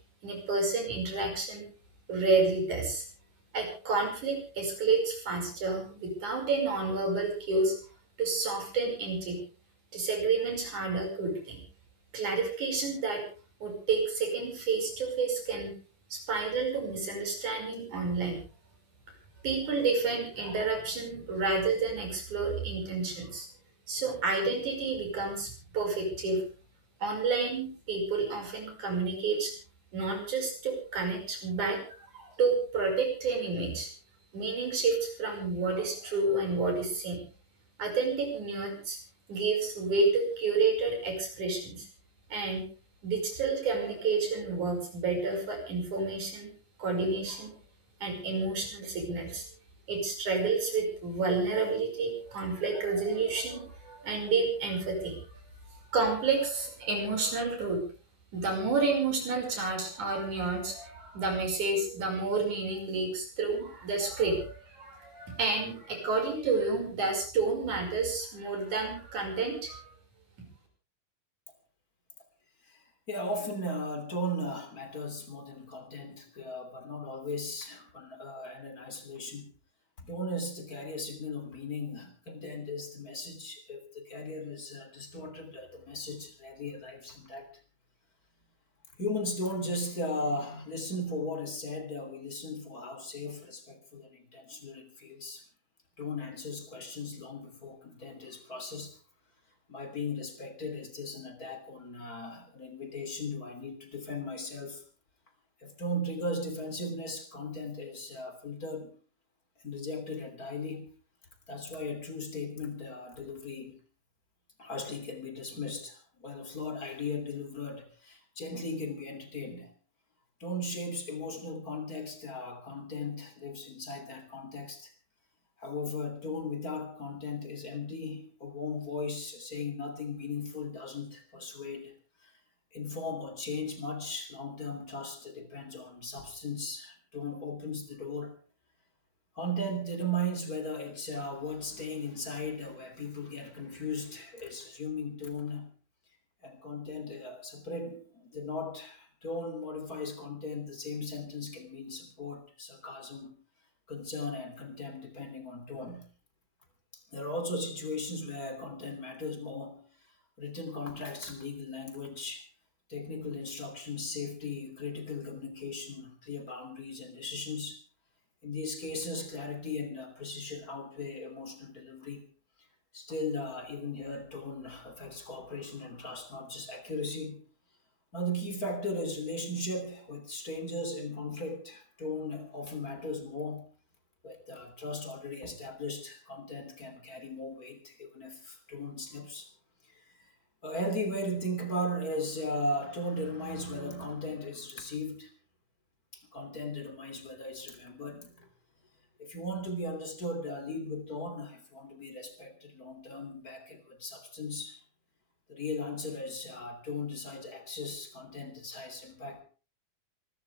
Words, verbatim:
in a person interaction rarely does. A conflict escalates faster without a nonverbal cues to soften into disagreements harder quickly. Clarification that would take second face to face can spiral to misunderstanding online. People defend interruption rather than explore intentions. So identity becomes perfective. Online, people often communicate not just to connect but to protect an image. Meaning shifts from what is true and what is seen. Authentic nuance gives way to curated expressions, and digital communication works better for information, coordination, and emotional signals. It struggles with vulnerability, conflict resolution, and deep empathy. Complex emotional truth. The more emotional charge or nuanced the message, the more meaning leaks through the script. And according to you, does tone matters more than content? Yeah, often uh, tone uh, matters more than content, uh, but not always on, uh, and in isolation. Tone is the carrier signal of meaning. Content is the message. If the carrier is uh, distorted, uh, the message rarely arrives intact. Humans don't just uh, listen for what is said, uh, we listen for how safe, respectful, and intentional it feels. Tone answers questions long before content is processed. Am I being respected? Is this an attack on uh, an invitation? Do I need to defend myself? If tone triggers defensiveness, content is uh, filtered and rejected entirely. That's why a true statement uh, delivery harshly can be dismissed, while a flawed idea delivered gently can be entertained. Tone shapes emotional context, uh, content lives inside that context. However, tone without content is empty. A warm voice saying nothing meaningful doesn't persuade, inform, or change much. Long term trust depends on substance. Tone opens the door. Content determines whether it's uh, worth staying inside, uh, where people get confused is assuming tone and content uh, separate. The not tone modifies content. The same sentence can mean support, sarcasm, concern, and contempt depending on tone. There are also situations where content matters more. Written contracts in legal language, technical instructions, safety, critical communication, clear boundaries, and decisions. In these cases, clarity and uh, precision outweigh emotional delivery. Still, uh, even here, tone affects cooperation and trust, not just accuracy. Now, the key factor is relationship with strangers in conflict. Tone often matters more. With uh, trust already established, content can carry more weight even if tone slips. A healthy way to think about it is uh, tone determines whether content is received, content determines whether it's remembered. If you want to be understood, uh, lead with tone. If you want to be respected long term, back it with substance. The real answer is uh, tone decides access, content decides impact.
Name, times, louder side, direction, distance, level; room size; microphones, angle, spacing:
voice 1, 0.2-1.6 2.1-3.0 3.5-7.7 8.2-9.4 9.9-11.6 12.1-13.2 13.6-15.7 16.1-18.4 19.4-23.5 23.9-26.4 27.0-29.5 29.9-31.8 32.1-33.9 34.3-37.2 37.8-39.0 39.3-41.9 42.3-42.6 43.0-46.5 46.8-47.5 48.0-49.4 49.9-55.2 55.9-57.9 58.3-69.8, right 4 dB, 60° right, 7.1 m, -30 dB
voice 2, 72.6-79.5 80.0-87.5 89.0-95.4 96.0-99.0 99.7-104.8 105.6-108.9 109.6-110.9 111.5-113.8 114.6-119.7 120.4-124.9 125.6-131.9 132.2-132.3 132.7-138.3 139.3-145.7 146.4-153.3 153.9-156.1 156.9-159.9 160.4-162.5 162.9-167.8 168.4-172.2 172.9-177.4 178.1-183.7 184.2-189.5 189.9-190.0 190.6-195.3 196.1-198.5 199.2-204.8 205.5-209.4, left 2 dB, 25° left, 3.3 m, -37 dB
27.0 x 14.0 x 3.5 m
omnidirectional pair, 3.9 m